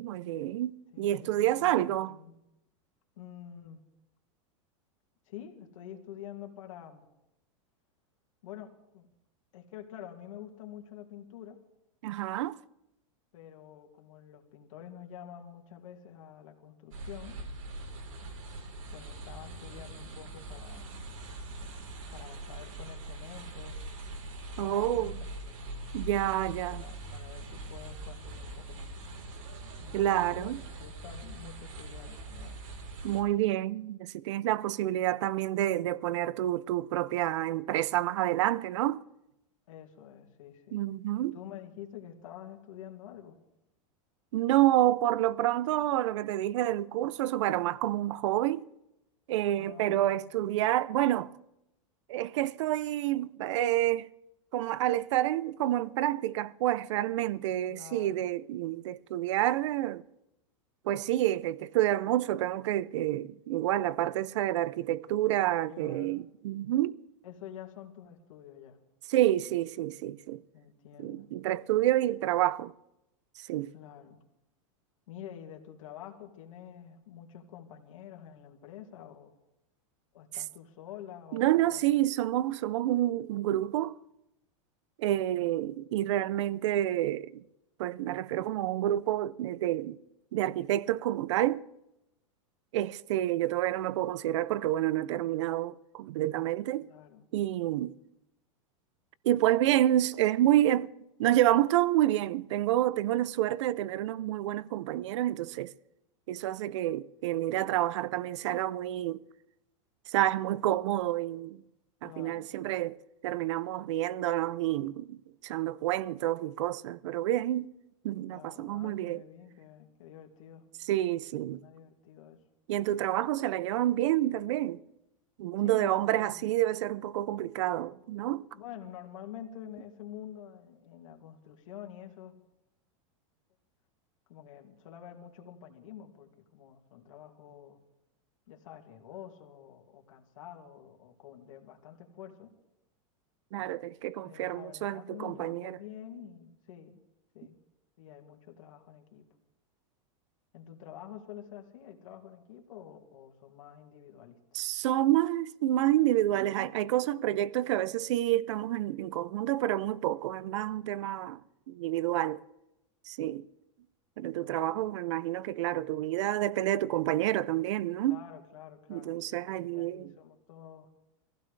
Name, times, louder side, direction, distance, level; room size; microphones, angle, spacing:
voice 1, 0.0-2.1 12.0-12.6 24.6-25.2 25.9-26.8 29.9-30.6 33.0-39.0 40.7-41.4 44.3-48.7 49.3-51.3 52.1-54.1 54.5-60.0 60.8-67.0 69.1-70.4 71.0-72.7 73.5-73.7 81.3-84.0 85.0-87.4 87.8-90.0 90.3-91.7 92.7-96.9 97.3-98.0 99.2-100.9 101.2-105.7 106.3-109.2 110.1-111.6 112.0-117.7 118.0-119.2 120.8-121.6 122.7-124.8 125.4-128.5 143.5-145.8 154.5-161.4 161.7-162.4 163.1-163.5 164.2-168.2 168.9-170.1, right 14 dB, 65° right, 0.6 m, -28 dB
voice 2, 0.9-2.3 3.2-3.8 5.3-7.1 8.4-9.1 9.5-11.6 13.3-17.4 18.9-21.0 22.1-23.8 24.6-25.5 26.4-28.9 29.6-30.5 30.8-32.6 39.7-40.8 41.3-43.4 49.6-50.7 57.7-58.3 65.7-66.2 67.2-68.8 70.5-71.3 73.7-74.2 75.1-79.3 80.1-81.9 85.1-85.5 96.8-97.3 112.0-112.5 118.3-120.7 121.5-122.4 125.6-126.4 128.5-132.3 134.3-137.8 138.5-142.5 144.2-147.0 147.3-147.6 148.0-149.3 150.5-154.4 160.4-160.9 164.4-165.0 168.0-169.2 169.7-170.9, left 10 dB, 80° left, 2.4 m, -48 dB
sound 1, 16.9-33.2, right 2 dB, 85° right, 3.8 m, -42 dB
24.0 x 15.5 x 3.3 m
supercardioid pair, 165°, 17 cm